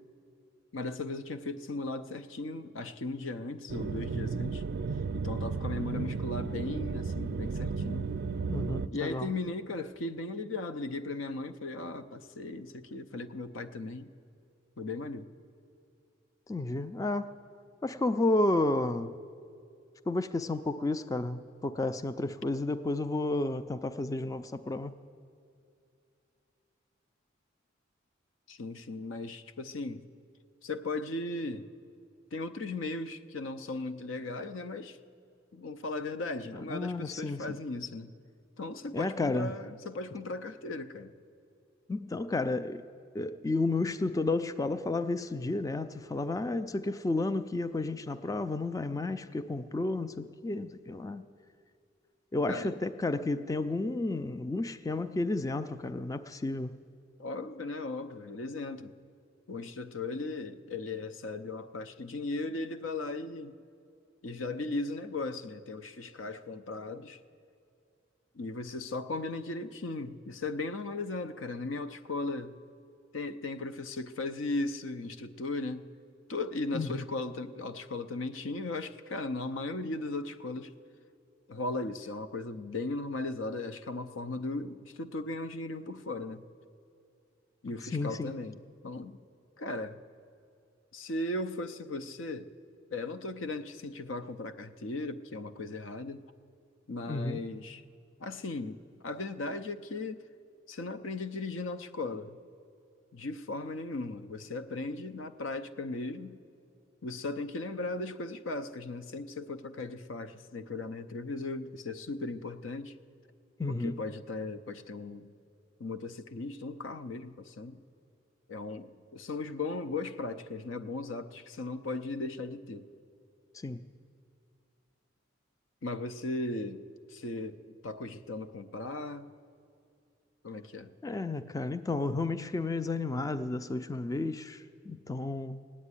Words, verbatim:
Mas dessa vez eu tinha feito o simulado certinho, acho que um dia antes ou dois dias antes. Então eu tava com a memória muscular bem, assim, bem certinho. Uhum, E aí legal. terminei, cara, fiquei bem aliviado. Liguei pra minha mãe, falei, ah, passei, isso aqui. Falei com meu pai também. Foi bem maneiro. Entendi. É, acho que eu vou. Acho que eu vou esquecer um pouco isso, cara. Focar assim, em outras coisas e depois eu vou tentar fazer de novo essa prova. Sim, sim. Mas, tipo assim, você pode. Tem outros meios que não são muito legais, né? Mas, vamos falar a verdade, a maioria das Ah, pessoas sim, sim. fazem isso, né? Então você É, pode cara. comprar, você pode comprar carteira, cara. Então, cara, e o meu instrutor da autoescola falava isso direto. Falava, ah, não sei o que, fulano que ia com a gente na prova, não vai mais porque comprou, não sei o que, não sei o que lá. Eu acho Cara, até, cara, que tem algum, algum esquema que eles entram, cara, não é possível. óbvio, né? Óbvio, eles entram. O instrutor, ele, ele recebe uma parte do dinheiro e ele vai lá e, e viabiliza o negócio, né? Tem os fiscais comprados e você só combina direitinho. Isso é bem normalizado, cara. Na minha autoescola tem, tem professor que faz isso, instrutor, né? To- E na sua Uhum. escola, tam- autoescola também tinha. Eu acho que, cara, na maioria das autoescolas rola isso. É uma coisa bem normalizada. Eu acho que é uma forma do instrutor ganhar um dinheirinho por fora, né? E o Sim, fiscal sim. também. Então, cara. Se eu fosse você, é, eu não estou querendo te incentivar a comprar carteira, porque é uma coisa errada, Uhum. mas, assim, a verdade é que você não aprende a dirigir na autoescola, de forma nenhuma. Você aprende na prática mesmo. Você só tem que lembrar das coisas básicas, né? Sempre que você for trocar de faixa, você tem que olhar no retrovisor, isso é super importante, porque Uhum. pode estar, pode ter um, um motociclista, um carro mesmo passando. É um, são os bons, boas práticas, né? Bons hábitos que você não pode deixar de ter. Sim. Mas você, você tá cogitando comprar? Como é que é? É, cara, então, eu realmente fiquei meio desanimado dessa última vez. Então,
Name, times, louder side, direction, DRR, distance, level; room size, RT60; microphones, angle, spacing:
voice 1, 0.7-4.6 5.1-8.1 8.9-14.1 14.8-15.3 28.5-30.1 30.6-31.7 32.3-35.0 35.5-38.1 38.6-41.1 52.5-52.7 57.2-58.9 59.5-63.5 64.2-67.2 68.4-72.5 73.1-75.9 76.3-80.7 81.5-86.4 87.6-88.6 88.8-89.2 89.6-90.0 90.9-92.5 92.9-96.2 96.9-97.8 98.2-100.2 100.7-102.4 103.1-106.4 107.0-112.9 113.7-115.3 115.8-117.8 118.5-122.9 125.8-126.8 127.1-129.3 130.4-130.9, left 2 dB, 85° left, 11 dB, 0.7 m, -37 dB
sound 1, 3.7-8.9, right 4 dB, 55° right, 0.4 m, -34 dB
voice 2, 8.4-9.3 16.5-17.3 17.8-19.1 20.1-24.9 36.5-37.6 38.9-39.5 41.9-42.8 43.1-51.3 52.3-56.7 76.7-77.1 87.9-88.3 97.1-97.4 113.6-114.0 123.6-123.8 131.0-135.6, left 2 dB, 20° left, 12 dB, 0.3 m, -32 dB
17.5 x 8.4 x 9.8 m, 2.5 s
head